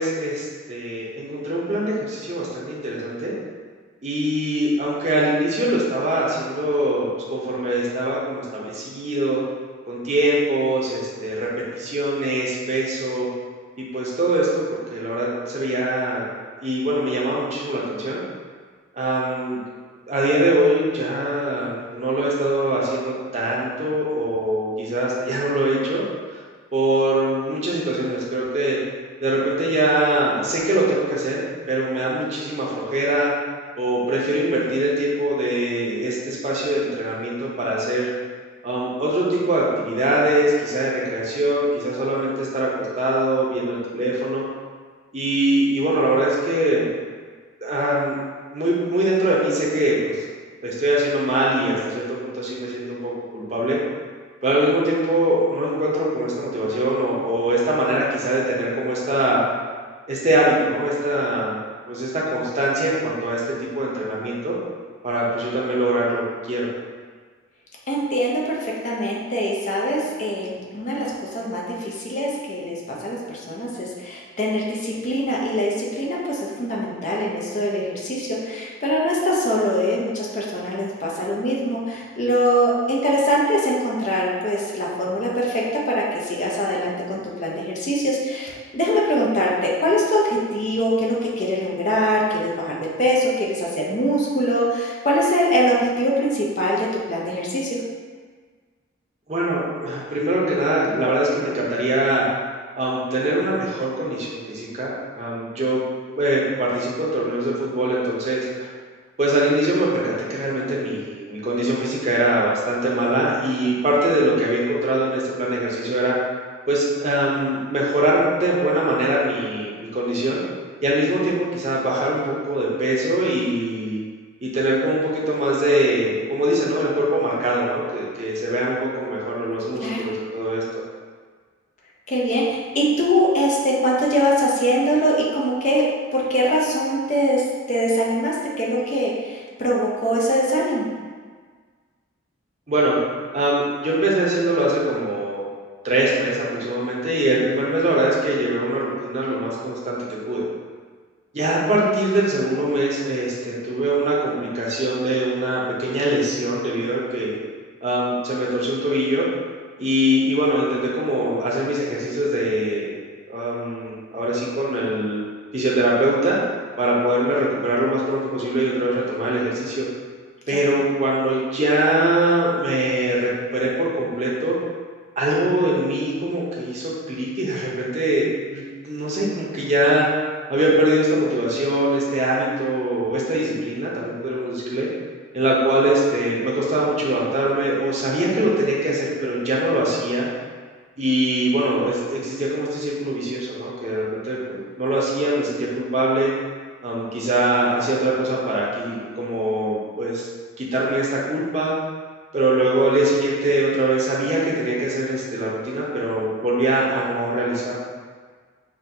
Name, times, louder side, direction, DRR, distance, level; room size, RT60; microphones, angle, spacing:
voice 1, 0.0-3.3 4.0-9.4 9.9-13.3 13.8-14.6 14.9-16.2 16.6-18.2 18.9-19.6 20.1-26.0 26.3-26.4 26.7-28.8 29.2-33.3 33.8-38.1 38.6-44.4 45.1-46.9 47.6-48.1 48.5-50.2 50.6-53.8 54.4-59.4 60.1-61.6 61.9-64.6 65.0-66.7 99.3-102.3 102.7-105.8 106.1-108.5 109.2-116.2 116.7-120.4 120.8-124.0 124.4-130.6 142.7-143.0 143.3-145.5 145.8-150.4 151.3-157.4 157.8-159.3 159.8-162.9 163.3-165.2 165.5-166.4 166.8-169.9 170.5-174.6 175.2-178.2 178.5-180.1 180.5-184.9 185.3-190.3 191.0-196.3 196.8-200.3 200.6-201.7 202.3-207.8, right 1 dB, 35° right, -4 dB, 0.6 m, -22 dB
voice 2, 67.9-68.6 68.8-71.1 71.3-97.8 129.8-130.0 132.1-135.8 136.1-140.9 170.5-170.6, equal, 40° left, -3 dB, 0.6 m, -22 dB
4.1 x 2.7 x 2.7 m, 1.5 s
head